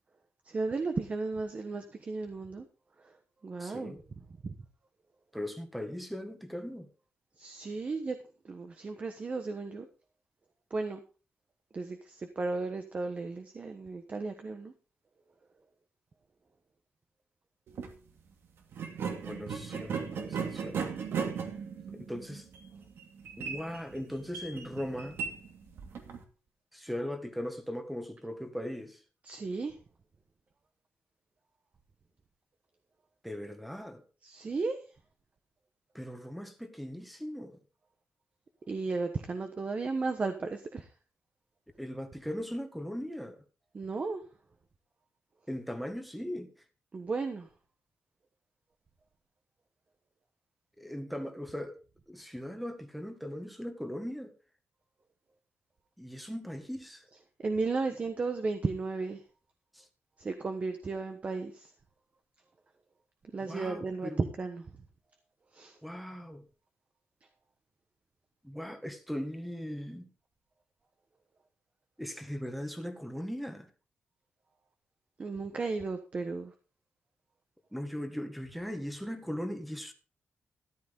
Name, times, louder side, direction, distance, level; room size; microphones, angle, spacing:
voice 1, 0.5-2.7 3.0-3.1 3.4-4.0 4.4-4.5 7.4-8.2 8.4-9.9 10.7-11.0 11.7-14.7 29.3-29.8 34.2-34.8 38.7-40.9 43.7-44.2 46.9-47.5 57.4-59.2 60.2-61.7 63.3-64.6 65.5-65.8 75.2-76.5, right 3 dB, 35° right, 1.2 m, -34 dB
voice 2, 3.6-4.0 5.3-6.9 19.2-21.3 21.9-22.5 23.4-25.2 26.7-29.0 33.2-34.0 35.9-37.6 41.8-43.4 45.5-46.5 50.8-51.8 52.1-54.3 56.0-57.0 59.7-59.8 63.4-64.3 65.8-66.4 68.4-70.1 72.0-73.7 77.7-79.9, equal, ahead, 1.7 m, -39 dB
sound 1, 17.7-17.9 18.7-26.2, right 6 dB, 75° right, 2.5 m, -37 dB
14.0 x 11.5 x 3.7 m
wide cardioid pair, 135°, 4 cm